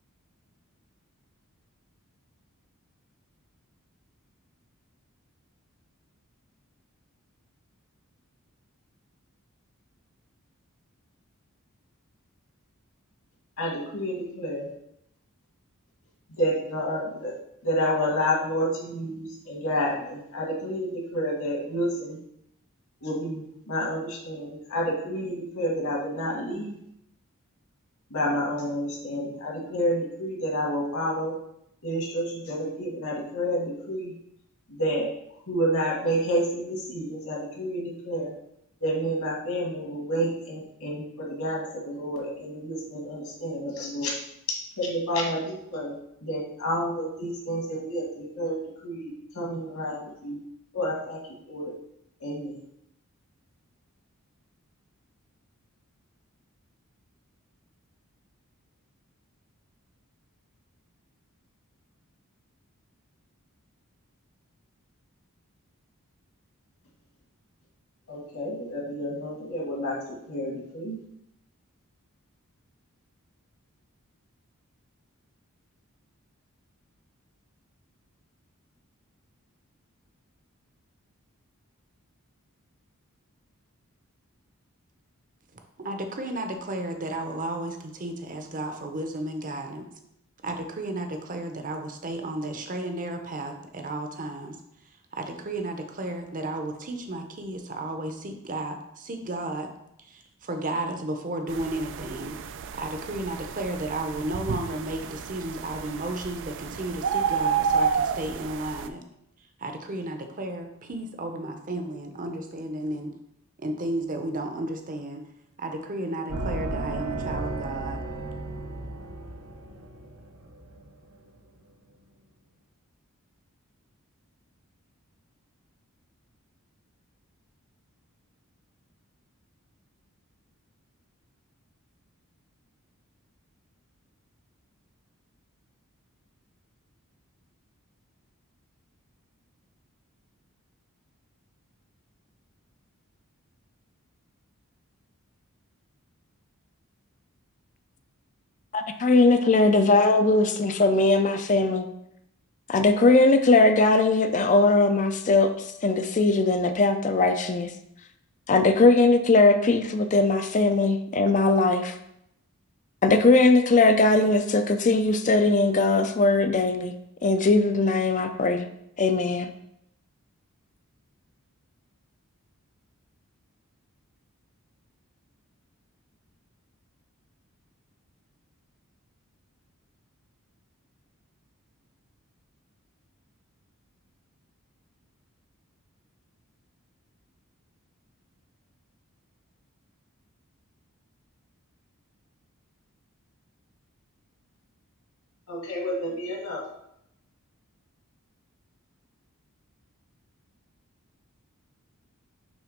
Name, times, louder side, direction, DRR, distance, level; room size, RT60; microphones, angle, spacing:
voice 1, 13.6-14.7 16.4-17.3 17.6-22.2 23.0-26.8 28.1-31.3 31.8-34.1 34.7-35.1 35.5-38.3 38.8-44.2 44.8-45.9 46.2-50.4 50.7-51.2 51.5-51.7 52.2-52.6 68.1-71.0 195.5-196.6, equal, 70° left, -3 dB, 2.1 m, -29 dB
voice 2, 85.8-89.9 90.4-94.6 95.1-99.7 100.0-102.4 102.8-109.0 109.6-113.1 113.6-115.2 115.6-118.0, right 1 dB, 35° right, 5 dB, 0.8 m, -33 dB
sound 1, 101.5-108.9, right 6 dB, 55° right, 0.4 m, -30 dB
sound 2, 116.3-121.0, right 2 dB, 70° right, 0.7 m, -34 dB
voice 3, 148.7-151.9 152.7-157.7 158.5-162.0 163.0-166.9 167.2-168.7 169.0-169.5, left 3 dB, 35° left, 8 dB, 0.4 m, -20 dB
6.2 x 3.4 x 5.1 m, 0.77 s
head